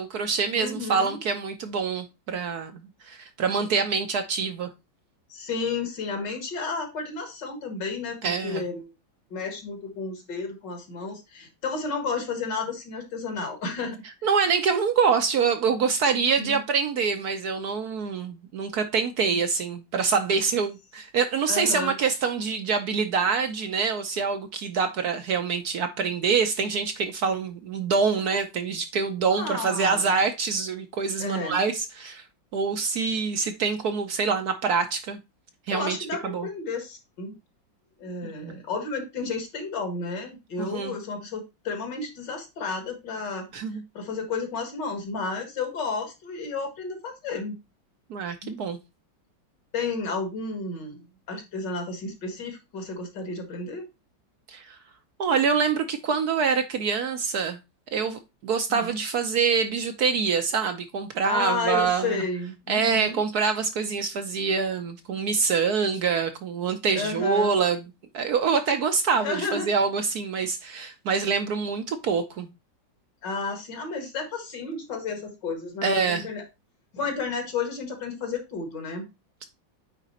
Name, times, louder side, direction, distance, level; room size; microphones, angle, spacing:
voice 1, 0.0-4.7 8.2-8.6 14.2-32.2 32.5-35.2 35.7-36.0 36.2-36.5 38.2-38.6 40.6-40.9 43.5-43.8 48.1-48.8 54.5-54.8 55.2-57.6 57.9-62.2 62.7-67.8 68.1-72.5 75.8-76.2, right 5 dB, 65° right, 1.1 m, -25 dB
voice 2, 0.6-1.2 5.3-8.9 9.3-14.0 16.4-16.6 19.3-19.4 21.5-21.9 29.3-30.2 31.2-31.6 35.7-37.3 38.0-43.5 43.9-47.5 48.4-48.6 49.7-53.9 58.7-58.9 61.2-63.2 67.0-67.5 69.2-69.7 73.2-76.4 76.9-79.1, left 4 dB, 65° left, 2.4 m, -32 dB
9.1 x 3.7 x 4.2 m
omnidirectional pair, 2.1 m